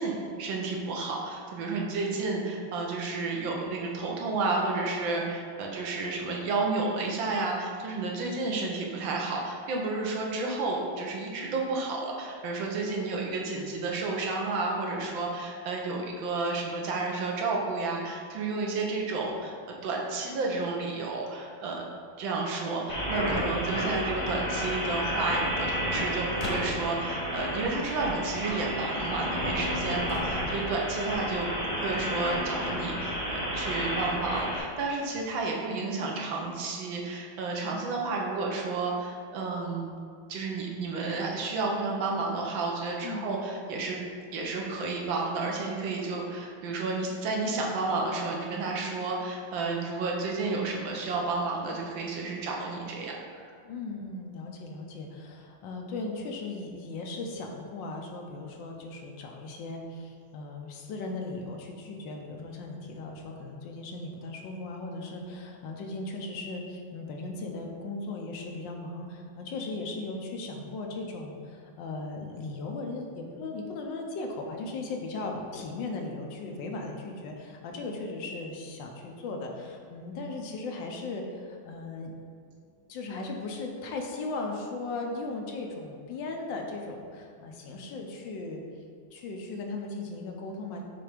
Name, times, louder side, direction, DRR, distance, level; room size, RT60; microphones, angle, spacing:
voice 1, 0.0-21.8 22.2-39.9 40.3-44.0 44.3-53.5, right 3 dB, 80° right, -1 dB, 1.6 m, -31 dB
sound 1, 22.9-34.6, equal, 20° left, 1.0 m, -31 dB
sound 2, 26.3-27.0 30.1-30.8, left 2 dB, 55° left, 1.1 m, -39 dB
voice 2, 43.0-43.4 53.6-82.1 82.9-88.6 89.1-90.8, left 3 dB, 75° left, 2 dB, 1.4 m, -37 dB
6.1 x 3.3 x 5.0 m, 2.2 s
omnidirectional pair, 2.1 m